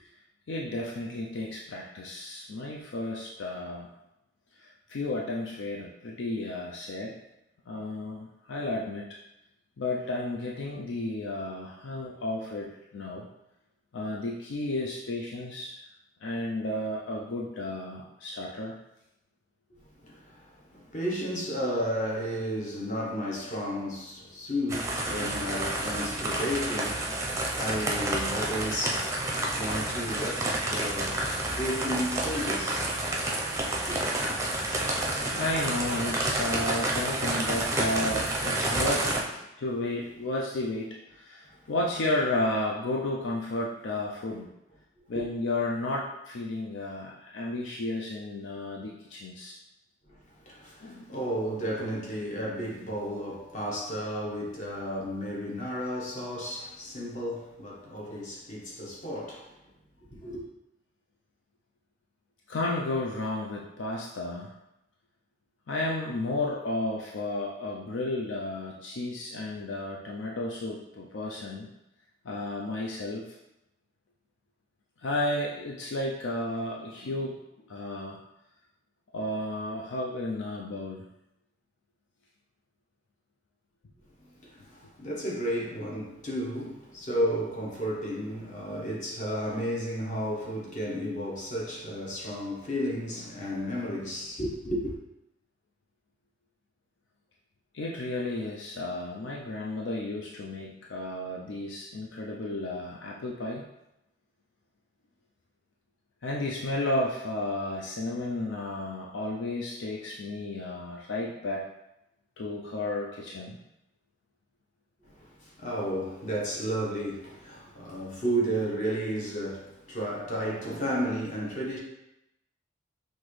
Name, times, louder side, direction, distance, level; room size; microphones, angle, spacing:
voice 1, 0.5-3.9 4.6-7.1 7.7-9.2 9.8-13.3 13.9-15.8 16.2-18.8 35.3-39.1 39.6-44.5 45.1-49.6 50.8-51.1 62.5-64.5 65.7-71.7 72.2-73.4 75.0-77.4 77.7-78.2 79.1-81.0 97.7-103.6 106.2-111.7 112.4-113.6, left 2 dB, 75° left, 0.5 m, -33 dB
voice 2, 20.0-29.3 29.5-32.9 33.4-33.6 41.5-41.6 45.1-45.3 50.1-50.2 50.4-59.5 60.1-60.4 84.4-94.9 115.1-121.8, equal, 40° left, 1.1 m, -33 dB
sound 1, 24.7-39.2, right 1 dB, 15° right, 0.6 m, -29 dB
5.8 x 2.6 x 3.2 m
head